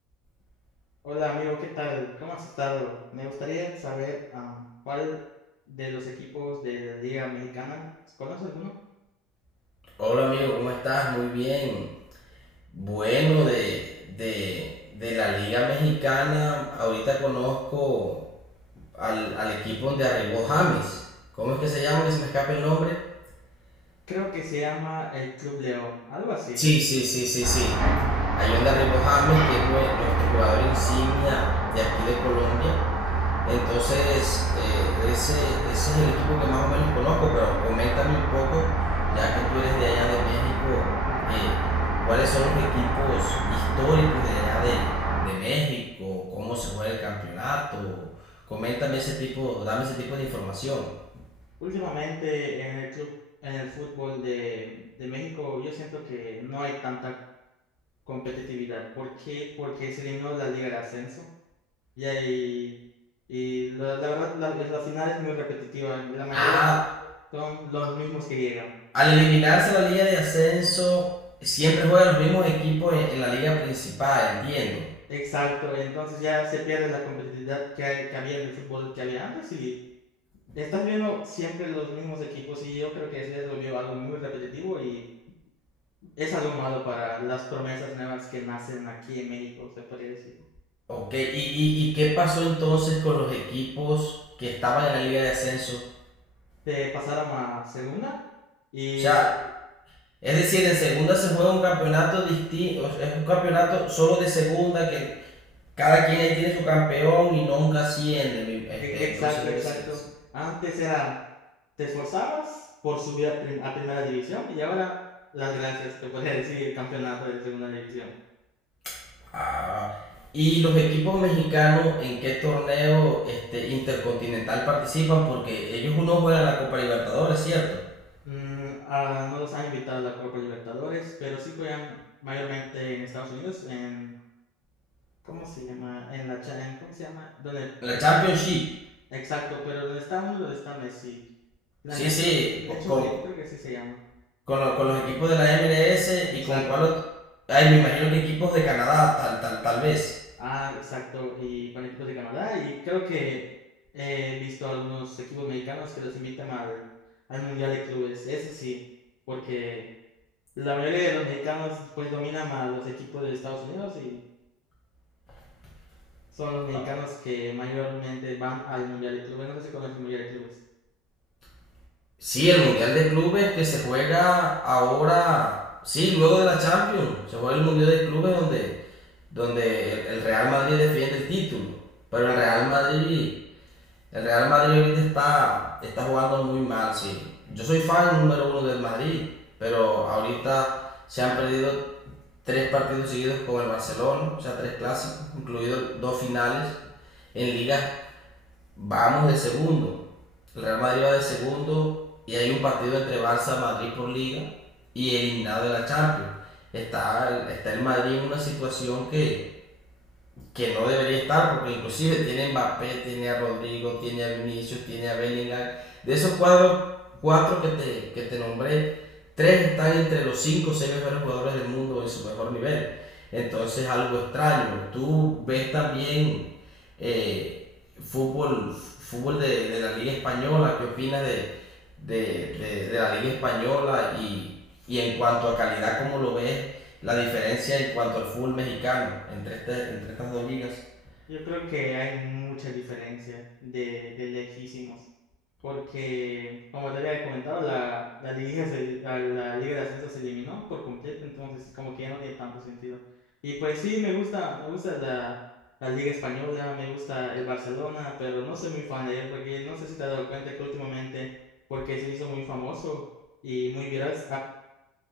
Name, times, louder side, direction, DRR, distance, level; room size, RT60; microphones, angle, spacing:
voice 1, 1.0-5.2 5.7-7.9 8.2-8.7 24.1-26.7 51.6-53.1 53.4-57.1 58.1-61.3 62.0-62.8 63.3-66.7 67.3-68.7 75.1-79.7 80.5-85.0 86.2-90.2 96.7-98.2 98.7-99.2 108.8-110.0 110.3-111.2 111.8-115.0 115.3-118.1 128.2-132.0 132.2-134.1 135.3-138.2 139.1-141.2 141.8-144.0 146.2-146.9 150.4-153.4 153.9-156.8 157.3-158.8 159.3-159.9 160.6-164.2 166.3-170.5 182.2-182.7 241.3-244.9 245.6-253.0 253.4-255.4 255.8-261.3 261.7-263.0 263.4-264.4, left 4 dB, 85° left, -6 dB, 0.4 m, -32 dB
voice 2, 10.0-11.9 12.7-18.2 18.9-21.0 21.4-23.0 26.6-27.8 28.3-32.8 33.5-40.9 41.2-41.6 42.0-44.9 45.2-48.1 48.5-50.9 66.3-66.8 68.9-71.1 71.4-74.9 90.9-94.1 94.4-95.8 99.0-99.3 100.2-105.3 105.8-109.6 119.3-120.0 120.3-127.8 137.8-138.6 141.9-143.1 144.5-146.9 147.5-150.2 172.2-175.6 175.8-178.7 179.3-181.7 182.1-183.3 184.1-189.3 189.6-191.8 192.4-196.7 197.3-197.9 198.8-200.0 200.5-202.0 202.3-204.5 205.0-209.4 210.5-216.8 217.2-218.9 219.4-226.5 227.0-227.5 228.0-231.7 232.0-234.5 234.9-240.8, equal, 20° left, -6 dB, 0.3 m, -24 dB
sound 1, 27.4-45.3, right 2 dB, 40° right, 0.8 m, -25 dB
2.3 x 2.0 x 2.7 m, 0.94 s
cardioid pair, 155°, 0 cm